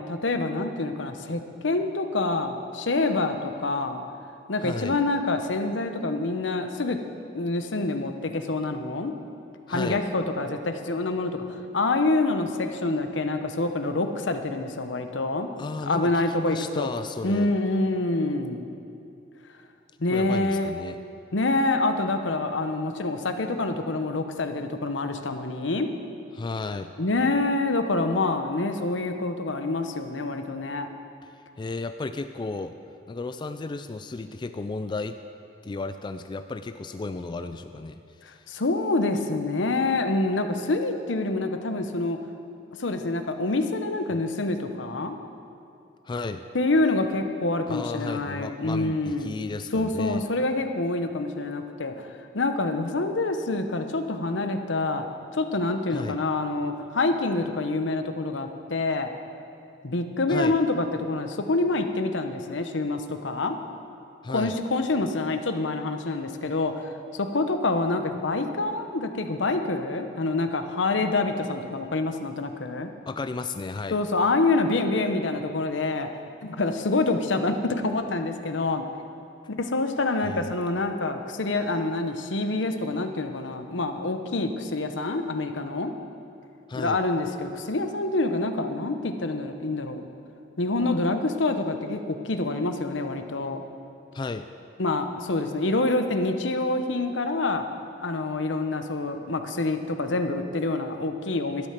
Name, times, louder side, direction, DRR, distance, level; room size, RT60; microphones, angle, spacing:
voice 1, 0.0-4.0 4.5-7.0 7.3-9.1 9.7-11.4 11.7-15.5 15.9-16.9 17.2-18.6 20.0-20.7 21.3-25.9 27.0-30.9 38.2-42.2 42.8-45.2 46.5-49.3 49.7-52.1 52.3-55.0 55.3-59.1 59.8-63.6 64.3-66.7 67.1-72.9 73.9-76.1 76.4-78.8 79.5-85.9 86.7-90.0 90.6-93.6 94.8-97.6 98.0-101.7, left 2 dB, 75° left, 7 dB, 0.9 m, -26 dB
voice 2, 4.6-5.0 8.7-8.8 9.7-10.0 15.6-17.5 20.1-21.0 26.3-26.9 31.6-32.7 33.1-35.2 35.6-38.4 44.1-44.2 46.1-46.4 47.7-50.2 55.9-56.2 60.3-60.6 64.2-64.6 73.1-74.0 80.2-80.5 86.7-87.0 94.1-94.4, left 3 dB, 25° left, 9 dB, 0.3 m, -33 dB
12.0 x 10.5 x 5.9 m, 2.6 s
head